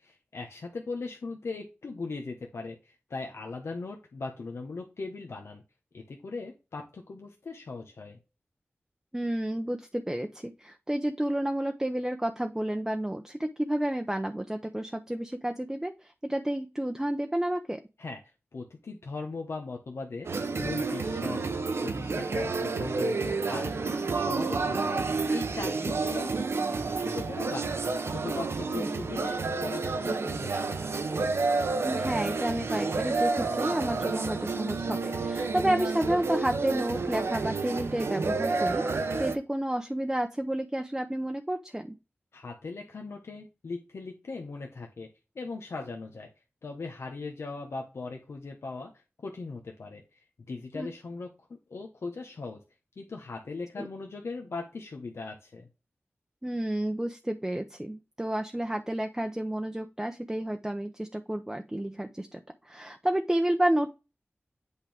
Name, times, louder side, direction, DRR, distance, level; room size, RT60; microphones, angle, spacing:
voice 1, 0.0-5.6 5.9-8.2 18.0-18.2 18.5-21.5 21.8-23.8 24.1-25.0 25.3-26.3 27.0-27.8 28.1-31.1 42.3-45.1 45.3-46.3 46.6-48.9 49.2-50.2 50.5-52.6 53.0-55.7, left 3 dB, 90° left, 2 dB, 1.1 m, -39 dB
voice 2, 9.1-17.8 28.7-29.0 31.8-41.9 50.7-50.9 53.8-53.9 56.4-63.9, right 1 dB, 10° right, 5 dB, 0.6 m, -31 dB
sound 1, 20.2-39.4, right 3 dB, 75° right, 0.8 m, -30 dB
8.3 x 4.5 x 3.5 m, 0.28 s
wide cardioid pair, 90°, 4 cm